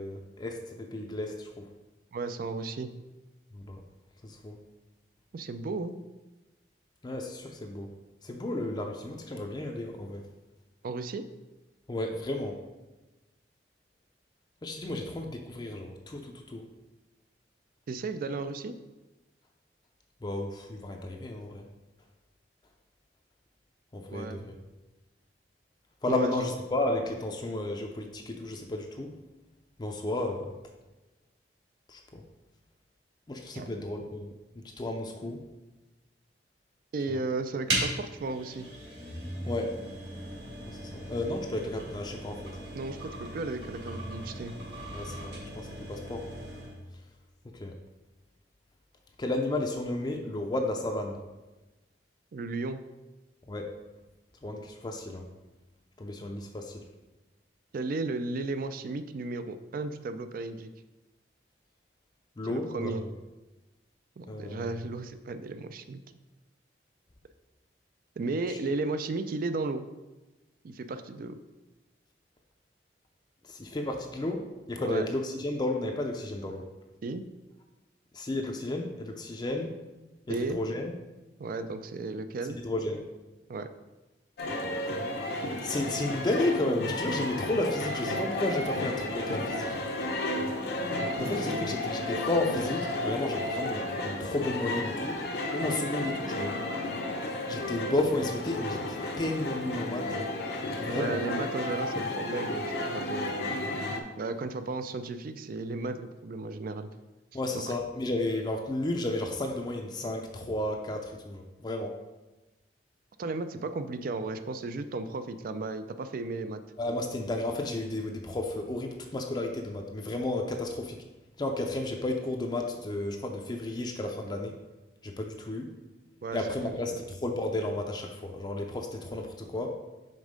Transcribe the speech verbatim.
Euh, Est des pays de l'Est, je trouve. Ouais, c'est en Russie. Voilà, ça se voit. Oh, c'est beau, Ouais, c'est sûr que c'est beau. C'est beau le, la Russie, moi, tu sais que j'aimerais bien y aller en vrai. hein. En Russie? Ouais, vraiment. Moi, je te dis, moi, j'ai trop envie de découvrir, genre, tout, tout, tout, tout. C'est safe d'aller en Russie? Bah, pff, il va rien t'arriver, en vrai. En vrai, de Ouais. vrai. Enfin, là, maintenant, je sais pas, avec les tensions euh, géopolitiques et tout, je sais pas du tout. Mais en soi, euh, je sais pas. Moi, je trouve que ça peut être drôle. euh, Un petit tour à Moscou, tu Et vois. euh, c'est avec le passeport que tu vas en Russie? Ouais, ouais, c'est ça. Euh, non, je peux avec la carte, ah, je sais pas en fait. Non, je crois que tu peux plus aller avec la carte d'identité. Ouais, c'est vrai, je pense que c'est le passeport. Ok. Quel animal est surnommé le roi de la savane? Le lion. Ouais, c'est vraiment une question facile, hein. Je suis tombé sur une liste facile. Quel est le- l'élément chimique numéro un du tableau périodique? C'est le L'eau, premier. euh, Bon, déjà, euh, l'eau, c'est pas un élément chimique. Mais l'élément chimique, il est dans l'eau. Il fait partie de l'eau. s'il fait partie de l'eau, il y a quoi? Il y a de Ouais. l'oxygène dans l'eau, il n'y a pas d'oxygène dans l'eau. Si? Si, il y a de l'oxygène, il y a de l'oxygène, il y a de Et? l'hydrogène, Ouais, donc c'est c'est lequel? l'hydrogène. Ouais. C'est c'est une dinguerie quand même, je te jure, j'aimais trop la physique, je sais pas pourquoi j'ai pas fait un truc avec la physique. En fait, c'est que j'étais j'étais fort en physique, vraiment j'avais vraiment une trop bonne moyenne et tout, même en seconde et tout, tu vois. J'étais bof en S V T, mais j'étais tellement nul en maths, Ouais, les vraiment. maths en général, c'est le problème. Et tu- quand t'es- bah, quand tu vas pas en scientifique, c'est les maths le problème en général. Ouais, c'est Après, ça, mais j'avais, genre, nul, j'avais genre cinq de moyenne, cinq, trois, quatre et tout, genre. Vraiment. pourtant, les maths, c'est pas compliqué en vrai. Je pense que c'est juste ton prof, il t'a ma- il t'a pas fait aimer les maths. Ah, moi, c'était une dinguerie. En fait, j'ai eu des, des profs horribles toute ma scolarité de maths, mais vraiment euh, catastrophique. Tu vois, en quatrième, j'ai pas eu de cours de maths, de, je crois, de février jusqu'à la fin de l'année. J'ai pas du tout eu. Et Ouais, c'est après, ma classe, c'était trop le bordel en maths à chaque fois. Genre, les profs, c'était trop n'importe quoi.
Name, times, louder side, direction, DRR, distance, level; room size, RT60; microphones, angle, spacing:
voice 1, 0.0-1.7 3.5-3.8 4.2-4.6 7.0-7.9 8.2-10.2 11.9-12.6 14.6-16.6 20.2-21.6 23.9-24.6 26.0-29.1 29.8-30.5 31.9-32.2 33.3-34.3 34.5-35.4 37.1-37.2 39.5-39.8 40.7-42.6 44.9-46.3 47.5-47.8 49.2-51.2 53.5-53.7 54.4-55.3 56.0-56.8 62.4-62.9 64.3-64.6 68.5-68.6 73.5-76.7 78.1-79.7 80.3-80.9 82.6-83.1 84.5-84.7 85.3-89.7 91.2-95.2 95.5-96.5 97.5-100.2 100.8-101.2 107.3-111.9 116.8-121.0 121.4-124.6 125.0-125.7 126.3-129.8, left 2 dB, 25° left, 2 dB, 0.5 m, -33 dB
voice 2, 2.1-2.9 5.3-6.0 10.8-11.2 17.9-18.7 24.1-24.4 26.1-26.3 33.5-33.7 36.9-38.7 42.7-44.5 52.3-52.8 57.7-60.7 62.5-63.0 64.2-66.0 68.2-69.8 70.6-71.4 74.8-75.0 77.0-77.3 80.3-80.6 81.4-82.6 83.5-83.7 91.2-91.7 100.9-103.7 104.2-106.9 107.5-107.8 113.2-116.6 126.2-126.4 126.6-127.0, right 3 dB, 55° right, 10 dB, 0.4 m, -34 dB
sound 1, 37.7-46.8, right 1 dB, 70° right, 1.9 m, -38 dB
sound 2, 84.4-104.0, left 1 dB, 65° left, 0.7 m, -33 dB
5.3 x 3.6 x 5.1 m, 1.1 s
head